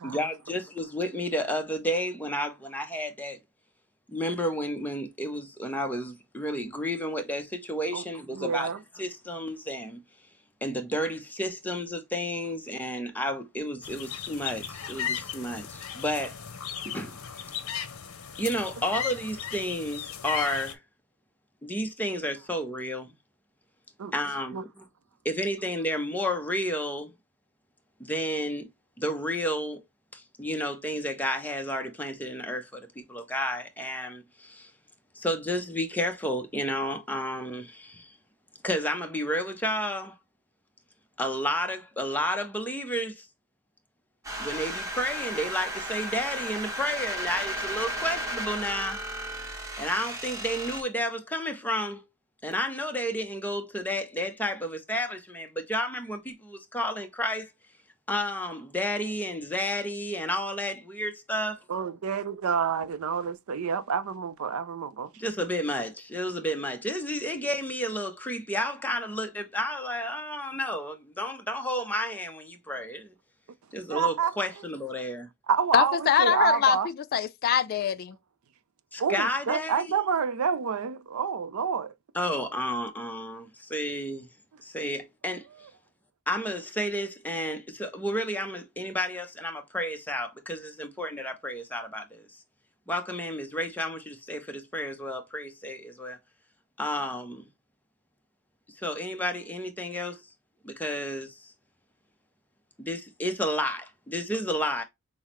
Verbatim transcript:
Y'all just was with me the other day when I when I had that. Remember when when it was when I was really grieving with that situation. It was about Yeah. systems and and the dirty systems of things, and I it was it was too much. It was just too much. But you know, all of these things are these things are so real. Um, if anything, they're more real than the real, you know, things that God has already planted in the earth for the people of God. And so just be careful, you know, um, cause I'm gonna be real with y'all. A lot of, a lot of believers, when they be praying, they like to say daddy in the prayer. And that is a little questionable now. And I don't think they knew where that was coming from. And I know they didn't go to that, that type of establishment. But y'all remember when people was calling Christ um daddy and zaddy and all that weird stuff? Oh, daddy God and all this stuff. Yep, I remember. I remember. Just a bit much. It was a bit much. It, it gave me a little creepy. I kind of looked at. I was like, I don't know. Don't don't hold my hand when you pray. It's just a little questionable there. I will Officer, always I say done heard a lot of Abba. people say Sky Daddy. Oh, Sky that, I daddy? never heard of that one. Oh Lord. Oh, uh, uh. See, see, and I'm gonna say this, and so, well, really, I'm gonna, anybody else, and I'm gonna pray us out because it's important that I pray us out about this. Welcome in, Miz Rachel. I want you to stay for this prayer as well. Pray, say as well. Um. So, anybody, anything else? Because this it's a lot. This is a lot.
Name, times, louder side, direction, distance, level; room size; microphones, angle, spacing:
voice 1, 0.0-3.4 4.1-10.0 10.6-16.3 16.8-17.8 18.4-20.8 21.6-23.1 24.1-24.9 25.2-27.1 28.0-28.7 29.0-29.8 30.1-34.7 35.1-38.1 38.6-40.2 41.2-43.3 44.4-49.0 49.8-52.0 52.4-57.5 58.1-61.6 65.2-73.1 73.7-75.3 78.9-79.9 82.1-84.2 84.6-85.5 86.3-92.3 92.9-96.2 96.8-97.5 98.8-100.2 100.6-101.5 102.8-104.8, equal, 10° left, 0.6 m, -31 dB
voice 2, 8.3-8.8 24.0-24.1 24.5-24.6 61.7-65.1 73.9-74.3 75.5-76.9 79.0-81.9, right 6 dB, 90° right, 0.5 m, -28 dB
sound 1, 13.8-20.7, left 8 dB, 75° left, 0.7 m, -36 dB
sound 2, 44.2-50.8, equal, 15° right, 1.0 m, -34 dB
voice 3, 75.7-78.2, left 8 dB, 45° left, 0.3 m, -23 dB
5.5 x 2.1 x 3.0 m
head